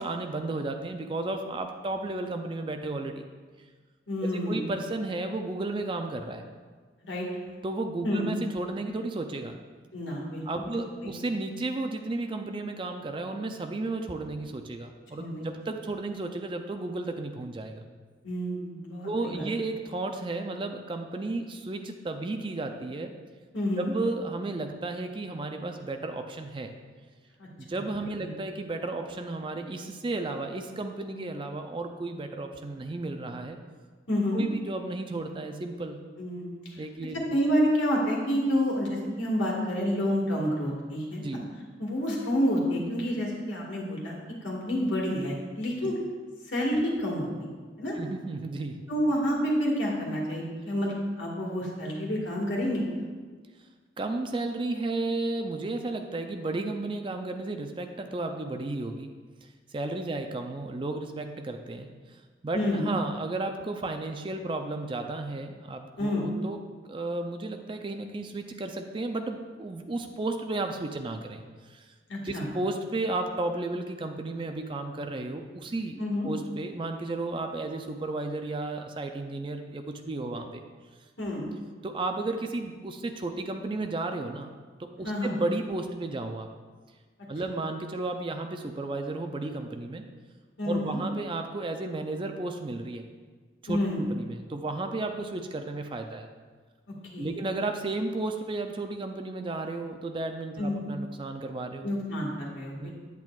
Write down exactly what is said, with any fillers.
आने बंद हो जाते हैं बिकॉज़ ऑफ आप टॉप लेवल कंपनी में बैठे हो ऑलरेडी। जैसे कोई हुँ, पर्सन है वो गूगल में काम कर रहा है, राइट। तो वो गूगल में हुँ, से छोड़ने की थोड़ी सोचेगा। ना बिल्कुल अब भी नहीं, उससे नीचे वो जितनी भी कंपनियों में काम कर रहा है, उनमें सभी में वो छोड़ने की सोचेगा और छोड़ने जब की। तक छोड़ने की सोचेगा, जब तक गूगल तक नहीं पहुँच जाएगा। हुँ, बहुत तो सही ये बात है। एक थॉट्स है मतलब कंपनी स्विच तभी की जाती है, हुँ, जब हुँ, हमें लगता है कि हमारे पास बेटर ऑप्शन है। अच्छा, जब हमें वेरी लगता है कि बेटर ऑप्शन हमारे इससे अलावा, इस कंपनी के अलावा और कोई बेटर ऑप्शन नहीं मिल रहा है, हुँ, तो कोई हुँ, भी जॉब नहीं छोड़ता है, सिंपल। हुँ। एक ये अच्छा कई बारी क्या होता है कि जो जैसे कि हम बात करें लॉन्ग टर्म ग्रोथ की, है जी, ना? वो स्ट्रॉन्ग होती है क्योंकि जैसे कि आपने बोला कि कंपनी बड़ी है, लेकिन जी। सैलरी कम होगी, है ना? जी। तो वहाँ पे फिर क्या करना चाहिए? क्या मतलब अब वो सैलरी पे काम करेंगे क्या? कम सैलरी है, मुझे ऐसा लगता है कि बड़ी कंपनी में काम करने से रिस्पेक्ट तो आपकी बड़ी ही होगी। सैलरी चाहे कम हो, लोग रिस्पेक्ट करते हैं। बट हुँ, हाँ, अगर आपको फाइनेंशियल प्रॉब्लम ज़्यादा है आपको, हुँ, तो अ, मुझे लगता है कहीं न कहीं स्विच कर सकते हैं, बट उ उस पोस्ट पे आप स्विच ना करें। जिस अच्छा। पोस्ट पे आप टॉप लेवल की कंपनी में अभी काम कर रहे हो, उसी हुँ, हुँ, पोस्ट पे मान के चलो आप एज़ ए सुपरवाइज़र या साइट इंजीनियर या कुछ भी हो वहाँ पे। हुँ। तो आप अगर किसी उससे छोटी कंपनी में जा रहे हो ना, तो हाँ, उससे हाँ। बड़ी पोस्ट पे जाओ आप। मतलब अच्छा। मान के चलो आप यहाँ पे सुपरवाइज़र हो बड़ी कंपनी में और हुँ, वहाँ पे आपको एज़ ए मैनेजर पोस्ट मिल रही है, छोटी हुँ। कंपनी में, तो वहाँ पे आपको स्विच करने में फ़ायदा है। ओके। लेकिन अगर आप सेम पोस्ट पे अब छोटी कंपनी में जा रहे हो, तो दैट मीन्स आप हुँ, अपना नुकसान करवा रहे हो। नुकसान कर रहे हो, बिल्कुल।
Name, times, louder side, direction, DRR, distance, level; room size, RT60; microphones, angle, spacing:
voice 1, 0.0-3.3 4.3-6.5 7.6-9.6 10.5-17.9 19.0-23.1 23.8-26.7 27.6-33.6 34.3-36.0 36.8-37.2 41.2-41.4 45.8-45.9 48.0-48.8 54.0-59.1 59.7-61.9 62.4-71.4 71.7-71.8 72.2-80.6 81.8-84.5 84.8-86.5 87.3-90.0 90.6-93.0 93.6-96.3 97.2-101.9 102.8-102.9, right 2 dB, 25° right, 5 dB, 0.4 m, -33 dB
voice 2, 4.1-4.6 7.0-7.3 8.0-8.2 9.9-11.1 15.2-15.4 18.2-19.5 23.5-23.9 27.4-27.8 28.2-28.3 34.1-34.4 36.2-36.8 37.3-41.2 41.8-45.9 46.5-47.3 47.8-48.0 48.9-53.1 62.5-62.8 66.0-66.3 72.1-72.5 76.0-76.3 81.2-81.4 85.0-85.4 90.6-91.0 93.7-94.0 97.1-97.4 100.6-100.8 101.8-102.9, equal, 80° left, -3 dB, 1.8 m, -29 dB
8.8 x 8.2 x 2.4 m, 1.5 s
head